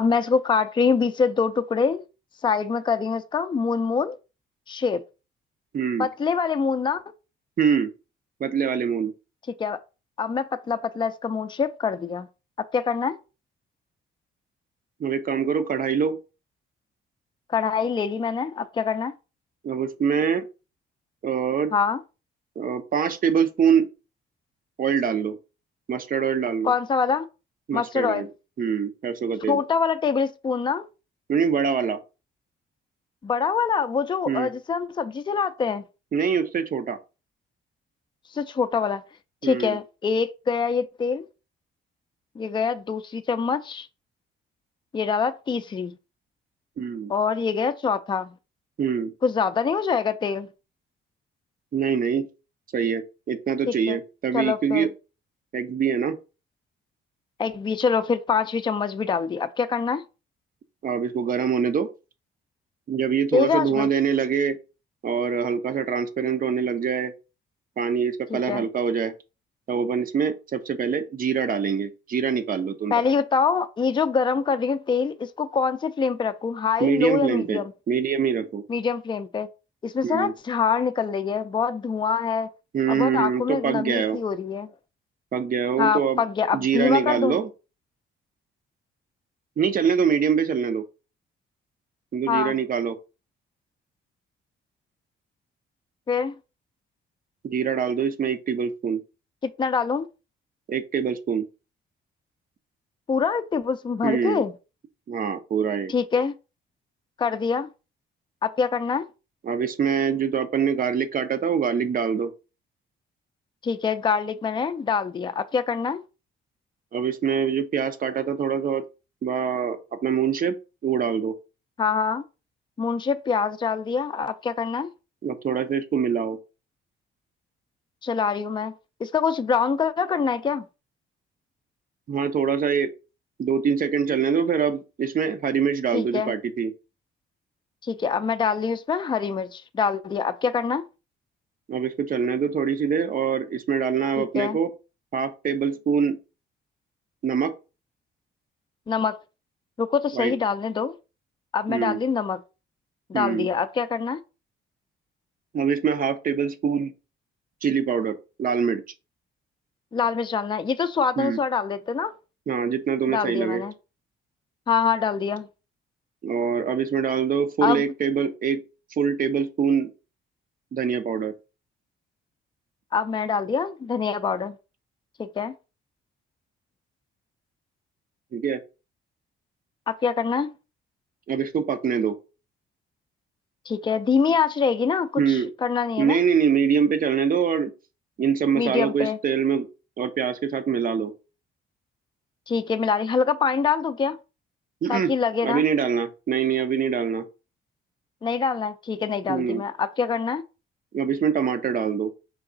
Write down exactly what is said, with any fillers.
मैं इसको काट रही हूँ बीच से दो टुकड़े, साइड में कर रही हूँ इसका मून मून शेप। पतले वाले मून ना? हम्म पतले वाले मून। ठीक है, अब मैं पतला पतला इसका मून शेप कर दिया। अब क्या करना है? अब एक काम करो, कढ़ाई लो। कढ़ाई ले ली मैंने, अब क्या करना है? अब उसमें और हाँ पांच टेबल स्पून ऑयल डाल लो, मस्टर्ड ऑयल डाल लो। कौन सा वाला? Mustard oil. हम्म सरसों का तेल। छोटा वाला टेबल स्पून ना? नहीं बड़ा वाला। बड़ा वाला वो जो जिससे हम सब्जी चलाते हैं? नहीं उससे छोटा। उससे छोटा वाला, ठीक है। एक गया ये तेल, ये गया दूसरी चम्मच, ये डाला तीसरी, और ये गया चौथा। कुछ ज्यादा नहीं हो जाएगा तेल? नहीं नहीं सही है, इतना तो चाहिए तभी, क्योंकि एग भी है ना। एग भी, चलो फिर पांचवी चम्मच भी डाल दी। अब क्या करना है? अब इसको गर्म होने दो। जब ये थोड़ा सा धुआं देने लगे और हल्का सा ट्रांसपेरेंट होने लग जाए, पानी इसका कलर हल्का हो जाए, तो अपन इसमें सबसे पहले जीरा डालेंगे। जीरा निकाल लो तुम। पहले ये बताओ, ये जो गरम कर रही हूँ तेल, इसको कौन से फ्लेम पे रखूँ, हाई लो या मीडियम? मीडियम ही रखो। मीडियम फ्लेम पे। इसमें से ना झाड़ निकल रही है, बहुत धुआं है और बहुत आंखों में नमी सी हो रही है। पक गया हो हाँ, तो पक गया। अब जीरा निकाल लो। नहीं चलने दो, मीडियम पे चलने दो। तो हाँ। जीरा निकालो, फिर जीरा डाल दो इसमें एक टेबल स्पून। कितना डालूं? एक टेबल स्पून। पूरा एक टेबल स्पून भर के? हाँ पूरा एक। ठीक है कर दिया। अब क्या करना है? अब इसमें जो तो अपन ने गार्लिक काटा था वो गार्लिक डाल दो। ठीक है गार्लिक मैंने डाल दिया। अब क्या करना है? अब इसमें जो प्याज काटा था थोड़ा सा अपना मून शेप, वो डाल दो। हाँ हाँ मून शेप प्याज डाल दिया। अब क्या करना है? अब थोड़ा सा इसको मिलाओ। चला रही हूँ मैं। इसका कुछ ब्राउन कलर करना है क्या? हाँ थोड़ा सा ये दो तीन सेकंड चलने दो, फिर अब इसमें हरी मिर्च डाल दो जो काटी थी। ठीक है अब मैं डाल रही हूँ इसमें हरी मिर्च डाल दिया। अब क्या करना है? अब इसको चलने दो थोड़ी सी देर, और इसमें डालना है अपने को हाफ टेबल स्पून नमक। नमक रुको तो सही डालने दो। अब मैं डाल दी नमक, डाल दिया। अब क्या करना है? अब इसमें half table spoon chilli powder, लाल मिर्च। लाल मिर्च डालना है, ये तो स्वाद अनुसार डाल देते ना? हाँ जितना तुम्हें सही लगे। हाँ हाँ डाल दिया। और अब इसमें डाल दो फुल एक टेबल एक फुल टेबल स्पून धनिया पाउडर। अब मैं डाल दिया धनिया पाउडर। ठीक है ठीक है। अब क्या करना है? अब इसको पकने दो। ठीक है धीमी आंच रहेगी ना, कुछ करना नहीं है ना? नहीं नहीं नहीं मीडियम पे चलने दो, और इन सब मसालों को इस तेल में और प्याज के साथ मिला लो। ठीक है मिला रही। हल्का पानी डाल दूं क्या, ताकि लगे ना? अभी नहीं डालना। नहीं नहीं अभी नहीं डालना। नहीं डालना है ठीक है नहीं डालती मैं। अब क्या करना है? अब इसमें टमाटर डाल दो।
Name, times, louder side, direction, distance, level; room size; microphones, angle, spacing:
voice 1, 0.0-2.0 2.4-4.2 4.7-5.0 6.0-7.0 9.6-9.8 10.2-12.3 12.7-13.2 17.5-19.1 21.7-22.0 26.6-27.3 27.7-28.3 29.5-30.8 33.2-35.8 38.3-39.0 39.4-41.3 42.4-43.9 44.9-45.9 47.1-48.3 49.2-50.5 53.7-54.0 54.3-54.9 57.4-60.0 63.3-63.9 68.3-68.6 72.9-77.7 78.7-79.5 79.8-82.5 82.9-84.7 85.8-87.4 92.3-92.6 96.1-96.3 99.4-100.1 103.1-104.5 105.9-106.3 107.2-107.7 108.4-109.1 113.6-116.0 121.8-122.2 122.8-124.9 128.0-128.7 129.0-130.7 135.9-136.3 137.8-140.8 144.2-144.6 148.9-149.2 149.8-151.0 151.5-152.4 153.1-154.2 159.9-162.1 163.1-163.7 164.7-165.5 167.6-167.8 172.9-174.6 175.2-175.5 179.9-180.5 183.7-186.2 188.5-189.2 192.5-194.2 194.9-195.6 198.2-200.4, left 6 dB, 25° left, 0.4 m, -25 dB
voice 2, 5.7-6.1 7.6-7.9 8.4-9.1 15.0-16.2 19.6-20.5 21.2-21.7 22.6-23.9 24.8-25.4 25.9-26.7 27.7-28.3 28.6-29.6 31.3-32.0 34.3-34.5 36.1-37.0 39.4-39.8 46.8-47.1 48.8-49.1 51.7-52.3 52.7-54.9 55.5-56.2 60.8-61.9 62.9-64.6 65.0-67.1 67.8-69.1 69.7-72.9 76.8-78.6 80.0-80.3 82.7-84.2 85.3-86.2 86.5-87.5 89.6-90.8 92.1-93.0 97.4-99.0 100.7-101.5 104.0-104.4 105.1-105.9 109.4-112.3 116.9-118.8 119.2-120.5 120.8-121.3 125.2-126.4 132.1-132.9 133.4-136.7 141.7-144.7 145.1-146.2 147.2-147.5 150.1-150.3 151.7-152.0 153.1-153.5 155.5-156.9 157.6-158.8 161.2-161.4 162.5-163.6 166.2-168.6 169.0-169.9 170.7-171.3 178.3-178.6 181.3-182.2 185.2-185.5 186.0-187.7 188.2-189.7 190.0-191.1 194.8-195.1 195.4-197.2 199.3-199.6 200.9-202.1, right 7 dB, 45° right, 0.6 m, -24 dB
4.7 x 2.3 x 3.8 m
cardioid pair, 90°, 20 cm